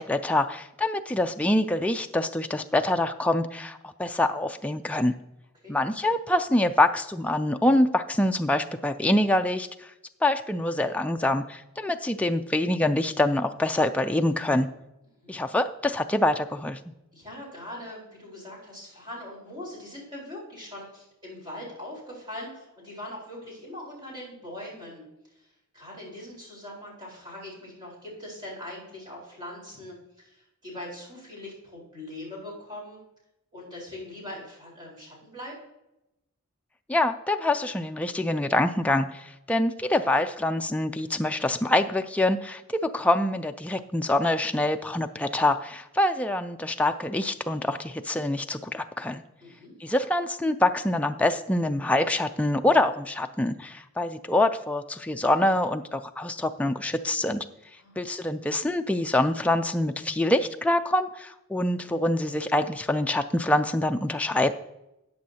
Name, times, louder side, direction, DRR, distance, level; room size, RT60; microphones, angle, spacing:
voice 1, 0.0-5.1 5.7-9.9 10.2-14.7 15.3-16.8 36.9-49.2 49.8-57.5 58.0-64.5, left 1 dB, 5° left, 5 dB, 0.3 m, -25 dB
voice 2, 17.1-25.5 25.7-33.0 33.5-35.6 49.4-49.7 57.8-58.1, left 1 dB, 20° right, -4 dB, 4.2 m, -41 dB
14.0 x 8.8 x 2.8 m, 0.91 s
head